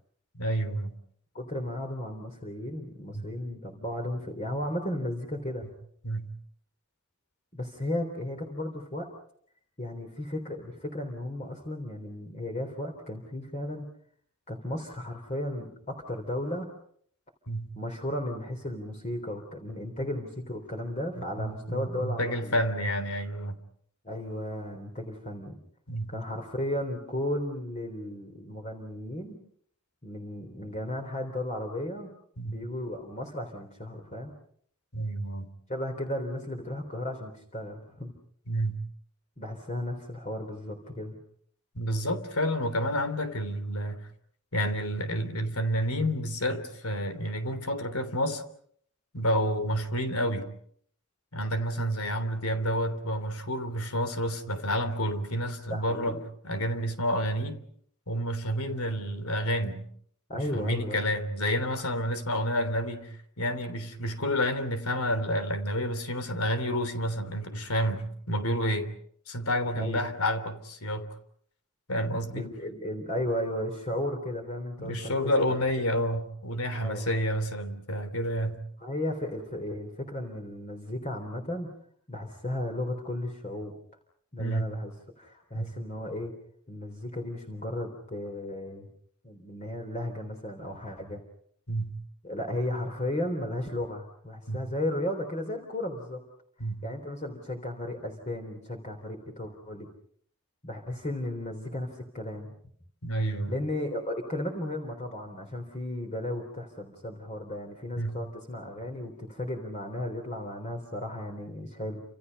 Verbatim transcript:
ايوه. كتر ما قعدوا مع المصريين، المصريين طبقوا عليهم في، يعني هو عامة المزيكا كده. مم. بس هي هي كانت برضه في وقت، يعني في فكرة الفكرة إن هم أصلا، يعني هي جاية في وقت كان فيه فعلا، كانت مصر حرفيا أكتر دولة مم. مشهورة من حيث الموسيقى والك... من إنتاج الموسيقى والكلام ده على مستوى الدول الإنتاج العربية. الفني يعني، ايوه. أيوة، إنتاج الفن. كان مم. حرفيا كل المغنيين من من جميع أنحاء الدول العربية بيجوا مصر عشان يتشهروا، فاهم؟ ايوه. شبه كده الناس اللي بتروح القاهرة عشان تشتغل. مم. بحسها نفس الحوار بالظبط كده. بالظبط فعلا. وكمان عندك ال يعني ال- ال- الفنانين بالذات في، يعني جم فترة كده في مصر بقوا مشهورين قوي. عندك مثلا زي عمرو دياب دوت بقى مشهور مش في مصر بس، ده في العالم كله، في ناس ده حقيقي. بره أجانب بيسمعوا أغانيه وهم مش فاهمين الأغاني، مش أيوه فاهمين أيوه. الكلام زينا مثلا لما نسمع أغنية أجنبي. يعني مش مش كل الأغاني بنفهمها ال- الأجنبية، بس في مثلا أغاني روسي مثلا أنت مش فاهم هما بيقولوا إيه، بس أنت عاجبك اللحن أيوه عاجبك السياق. فاهم قصدي؟ ال ال ال أيوه أيوه، الشعور كده، فاهم أنت وأنت الشعور ده بتسمع. الأغنية، اه أغنية أه. حماسية مثلا بتاع كده يعني. هي ف- ف- الفكرة إن المزيكا عامة بحسها لغة كل الشعوب. ده اللي أنا مم. بحسه. بحس إن هو إيه، المزيكا دي مش مجرد آه، إن هي لهجة مثلا أو حاجة. مم. لا، هي حرفيا ملهاش لغة. بحسها زي الرياضة كده، زي الكورة بالظبط. يعني أنت مثلا بتشجع فريق أسباني، بتشجع فريق إيطالي، بحس ان المزيكا نفس الكلام. أيوه. لان الكلمات مهمه طبعا، عشان في بلاوي بتحصل بسبب الحوار ده. يعني في ناس بتقعد مم. تسمع اغاني وبتتفاجئ بمعناها، بيطلع معناها الصراحه يعني مش حلو.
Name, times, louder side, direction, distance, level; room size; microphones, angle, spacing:
voice 1, 0.3-0.9 3.1-3.3 6.0-6.3 17.5-17.7 21.4-23.6 25.9-26.1 32.4-32.6 34.9-35.5 38.5-38.8 41.8-44.1 44.5-48.4 49.1-50.5 51.3-56.2 56.4-57.6 58.1-59.9 60.3-68.9 69.3-71.2 71.9-72.5 74.8-78.6 84.4-84.7 85.5-85.8 91.7-92.0 94.5-94.7 96.6-96.8 103.0-103.6 108.0-108.2, equal, 90° left, 3.4 m, -29 dB
voice 2, 1.3-5.7 7.5-9.1 9.8-13.9 14.5-16.7 17.7-22.6 24.0-25.6 26.1-29.4 30.0-32.1 32.4-34.3 35.7-38.1 39.4-41.2 55.7-56.2 60.3-61.1 69.7-70.0 72.3-75.5 76.7-77.3 78.8-81.7 82.1-83.7 84.3-86.3 86.7-88.9 89.2-91.2 92.2-96.2 96.8-99.9 100.6-102.5 103.5-112.0, left 1 dB, 30° left, 3.8 m, -35 dB
30.0 x 27.5 x 5.5 m
head